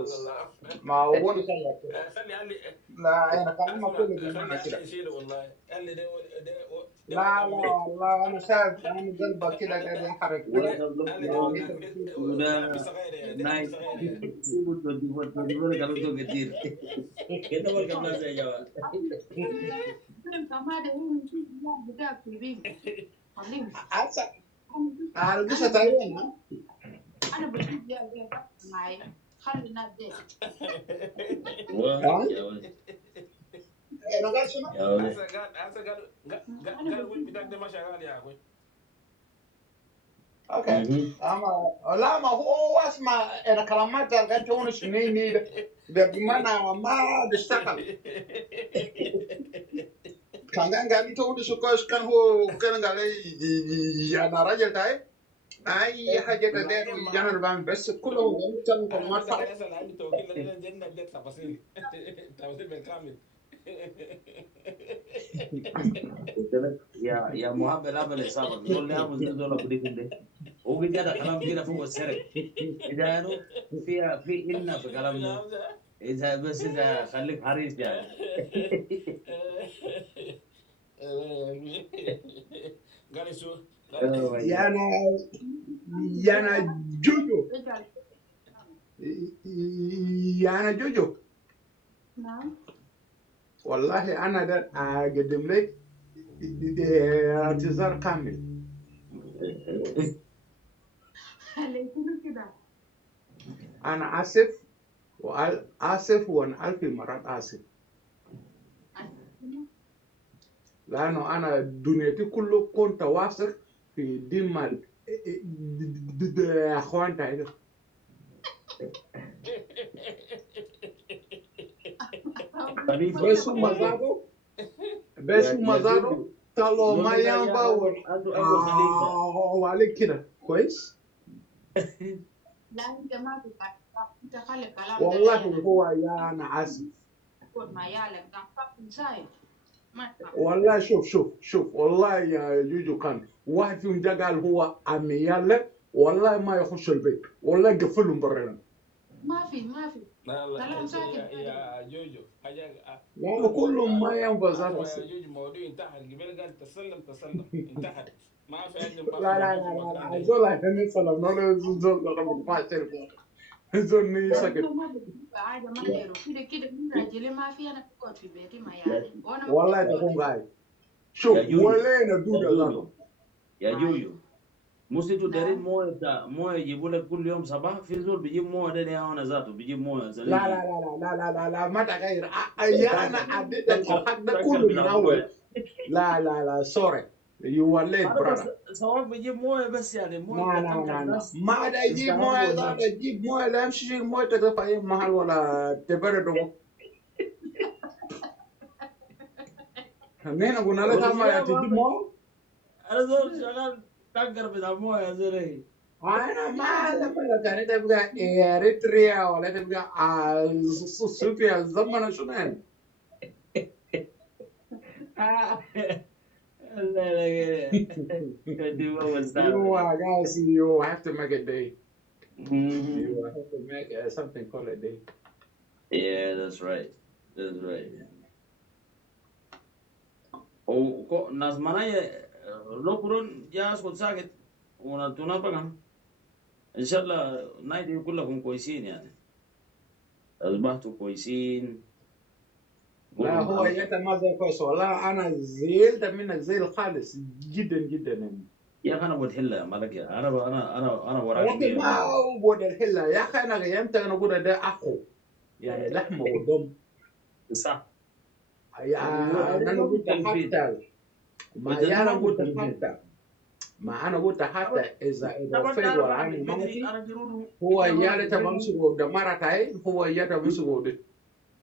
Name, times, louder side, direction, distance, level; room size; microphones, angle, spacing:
voice 1, 0.0-0.8 1.9-2.7 3.7-7.7 8.2-8.4 8.8-8.9 9.5-10.1 10.5-10.8 11.1-14.2 15.5-17.0 19.4-19.9 22.6-23.0 30.1-32.4 35.0-38.3 44.3-44.7 45.0-45.9 46.3-46.4 47.5-49.1 56.5-57.3 58.1-58.2 58.9-61.6 61.9-63.1 63.7-64.4 64.8-65.5 68.2-69.0 71.1-71.5 72.1-72.2 72.6-73.6 74.7-75.7 76.6-77.0 77.8-78.7 79.3-80.3 81.0-83.6 83.9-84.2 119.4-120.6 123.5-123.9 124.6-125.0 150.2-153.0 153.4-158.1 158.5-160.4, left 2 dB, 40° left, 0.5 m, -38 dB
voice 2, 0.8-2.0 3.0-4.8 7.1-10.7 11.2-12.1 14.0-14.5 17.3-18.1 19.4-19.7 23.9-24.3 25.2-26.3 27.2-27.3 32.0-32.3 34.0-34.7 40.5-40.8 41.2-45.4 45.9-47.8 50.5-55.0 55.6-59.4 65.5-65.9 67.3-67.4 68.7-69.6 71.7-71.8 72.6-72.7 73.7-73.8 84.4-85.2 85.7-87.4 89.0-91.1 93.6-95.6 96.4-98.4 103.8-104.5 105.2-107.6 110.9-113.5 114.0-114.7 115.1-117.5 123.2-124.2 125.2-126.1 126.6-128.0 128.3-130.9 135.0-136.8 140.4-143.2 143.5-145.6 145.9-147.2 147.4-148.6 153.2-154.8 157.3-157.8 159.2-163.0 163.4-164.5 169.5-170.4 171.1-172.7 180.2-185.2 185.9-187.0 187.4-188.4 190.3-196.4 200.2-202.0 206.0-212.5 217.7-218.8 219.3-221.7 222.9-225.0 243.2-248.4 251.3-255.0 255.6-256.7 258.7-260.8 261.5-262.9 263.8-266.9 267.6-270.9, right 2 dB, 15° right, 0.8 m, -25 dB
voice 3, 10.5-11.7 12.2-12.9 13.3-13.7 14.5-16.5 17.5-18.6 26.8-27.0 27.5-27.8 31.7-32.6 34.7-35.1 40.7-41.1 49.0-49.1 56.1-56.2 60.4-60.5 65.7-70.1 70.6-72.1 72.9-73.4 73.9-75.4 76.0-78.0 84.0-84.7 99.1-100.1 103.4-103.7 108.3-108.4 109.0-109.3 118.8-118.9 119.1-119.4 122.9-123.9 125.3-126.3 126.9-129.1 131.3-131.4 131.8-132.2 140.3-140.4 149.1-149.2 164.3-164.5 165.8-166.0 166.9-167.0 168.8-169.0 169.8-169.9 171.3-171.8 172.3-172.8 173.6-174.2 174.9-180.6 182.7-183.1 183.7-184.0 184.3-185.3 185.8-185.9 188.0-188.4 188.8-191.3 191.9-192.8 197.5-197.6 200.8-201.8 202.8-203.8 204.1-205.6 213.5-213.6 214.8-216.0 216.6-217.7 218.1-218.2 218.6-219.9 222.4-223.2 225.9-226.9 227.4-228.1 230.3-230.4 230.7-234.3 234.8-235.7 236.7-239.1 240.4-241.8 243.2-243.7 248.8-252.0 255.7-255.9 257.5-257.8 259.0-260.5 261.7-262.7 264.6-264.9 265.5-267.5 267.8-268.7 270.4-270.5, right 2 dB, 40° right, 0.4 m, -28 dB
voice 4, 13.9-14.3 15.4-15.5 17.6-18.1 18.8-19.1 19.5-19.8 20.2-22.6 23.4-23.8 24.7-26.0 27.3-29.0 29.4-30.1 30.7-30.8 36.5-37.5 41.0-41.1 51.3-51.4 61.4-61.5 61.8-61.9 67.5-67.7 71.2-71.5 85.4-85.6 85.9-86.6 87.2-87.8 88.5-88.8 92.2-92.6 101.1-102.6 103.4-103.5 108.9-109.1 109.4-109.7 118.4-118.8 122.2-123.5 132.7-133.7 133.9-134.0 134.3-135.8 136.2-136.3 136.6-136.9 137.5-139.4 139.9-140.3 149.2-150.1 150.6-151.6 162.3-162.6 164.3-170.2 173.7-174.0 175.2-175.6 183.3-183.6 198.2-198.3 199.2-199.5 199.7-199.9 203.2-203.5 206.5-207.2 208.1-208.3 214.7-215.1 222.7-223.0, equal, 80° right, 0.7 m, -35 dB
flute bass, 94.7-99.9, left 3 dB, 80° left, 0.6 m, -37 dB
2.4 x 2.0 x 2.6 m
head